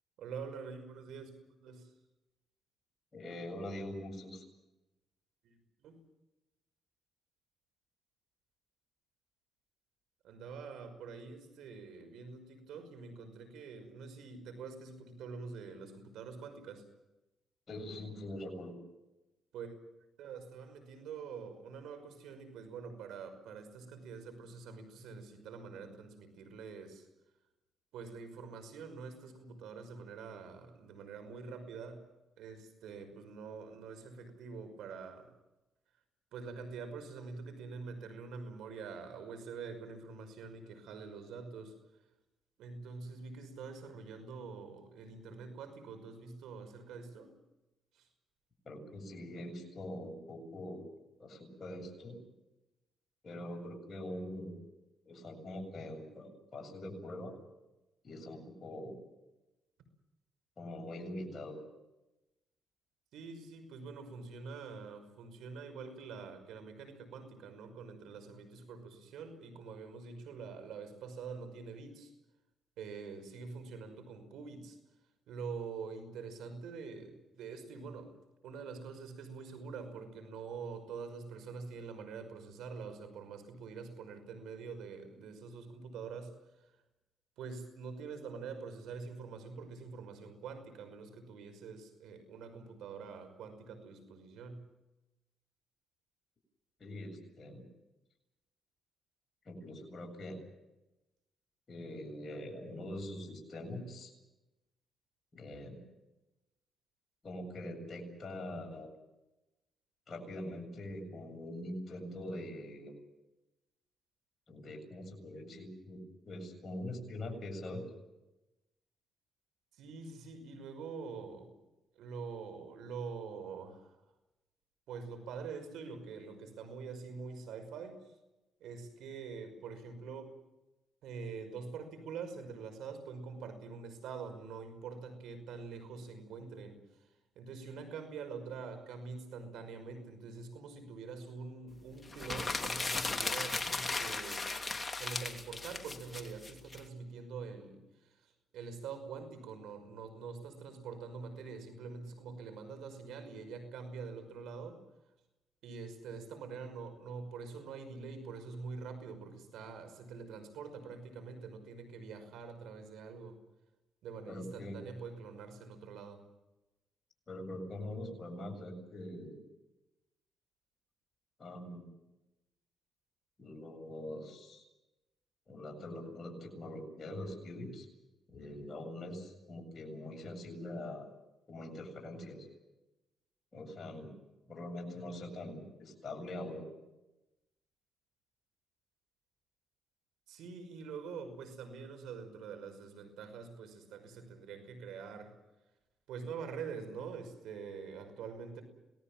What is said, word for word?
Hola, hola, Naim, buenos días, ¿cómo estás? Eh, hola Diego, ¿cómo estás? Bien, ¿tú? Andaba por ahí este, viendo TikTok y me encontré que, no sé si te acuerdas que hace poquito hablamos de las computadoras cuánticas. Sí, sí, sí, sí, recuerdo. Pues ahorita estaban metiendo una nueva cuestión y pues bueno, para, para estas cantidades de procesamiento se necesita la manera de transmitirles pues la información, ¿no? Estas computadoras de manera, de manera muy rápida, este, pues no, no es efectivo para pues la cantidad de procesamiento que tienen, meterle una memoria U S B con información y que jale los datos. Entonces vi que se estaba desarrollando el Internet cuántico. ¿Tú has visto acerca de esto? Creo que sí, he visto un poco acerca de esto, pero creo que aún están como que en fase de prueba y está un poco como muy limitado. Sí, sí, sí, pues bueno, funciona, funciona igual que la, que la mecánica cuántica, ¿no? Con entrelazamiento y superposición. Y como habíamos dicho la, la vez pasada, no tiene bits, eh, sigue funcionando con qubits. Lo interesante de, de esto, y bueno, una de las cosas es que es muy segura porque no todas las personas tienen la manera de procesarla. O sea, por más que pudieras ponerte en medio de, de esas dos computadoras, pues no tienes la manera de procesar esa información porque es información cuántica, a menos que tuvieses eh, una computadora cuántica a tu disposición. Y este, incluso creo que eh, uno de sus sistemas eh, como que detecta rápidamente como un intento de, de ¿cómo se puede decir? Pues como un espionaje, ¿sabes? Sí, sí, sí, y luego lo, lo, pues lo padre de esto y lo que, lo que está muy así, muy sci-fi, es que, por ejemplo, eh, dos partículas entrelazadas pueden compartir un estado, no importa qué tan lejos se encuentren. Entonces, si una cambia, la otra cambia instantáneamente. Entonces, es como si tuvieras un, un clon y te pudieras este, teletransportar, porque en realidad se está transmitiendo el, el estado cuántico, no, no, no estás transportando materia, simplemente es como que le mandas la señal y ella cambia del otro lado. Y este, de esta manera no, no, por eso no hay delay, por eso es muy rápido, porque está, se teletransporta prácticamente, no tiene que viajar a través de algo. De manera Pero que instantánea puede clonarse en otro lado. Pero creo que uno de los problemas es que am, los, la, te- la tecnología de los qubits eh, aún es como que muy sensible a como interferencias. O sea, probablemente no sea tan estable aún. Sí, y luego, pues también, o sea, dentro de las desventajas, pues está que se tendrían que crear, pues nuevas redes, ¿no? Este, actualmente.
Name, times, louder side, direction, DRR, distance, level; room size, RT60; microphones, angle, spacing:
voice 1, 0.2-1.9 5.4-6.0 10.2-16.8 19.5-19.7 20.2-27.1 27.9-32.0 32.4-35.3 36.3-41.7 42.6-47.3 47.9-48.1 63.1-72.1 72.8-74.8 75.3-78.1 78.4-86.7 87.4-94.7 119.8-121.5 122.0-124.0 124.9-128.0 128.6-130.3 131.0-136.8 137.4-144.5 145.0-154.8 155.6-163.4 164.0-166.2 190.3-195.3 196.1-198.6, right 5 dB, 85° right, 8 dB, 5.5 m, -45 dB
voice 2, 3.1-4.4 17.7-18.8 48.6-50.9 51.2-52.2 53.2-54.6 55.1-57.3 58.0-59.0 60.6-61.6 96.8-97.6 99.4-100.4 101.7-104.1 105.3-105.8 107.2-108.9 110.1-112.9 114.5-117.9 164.3-164.8 167.3-169.4 171.4-171.9 173.4-174.6 175.5-177.9 178.3-181.1 181.5-182.5 183.5-184.1 184.5-186.6, left 1 dB, 40° left, 1 dB, 7.6 m, -43 dB
sound 1, 142.1-146.8, left 3 dB, 20° left, 3.0 m, -36 dB
27.0 x 19.0 x 7.5 m, 0.97 s
cardioid pair, 90°, 0 cm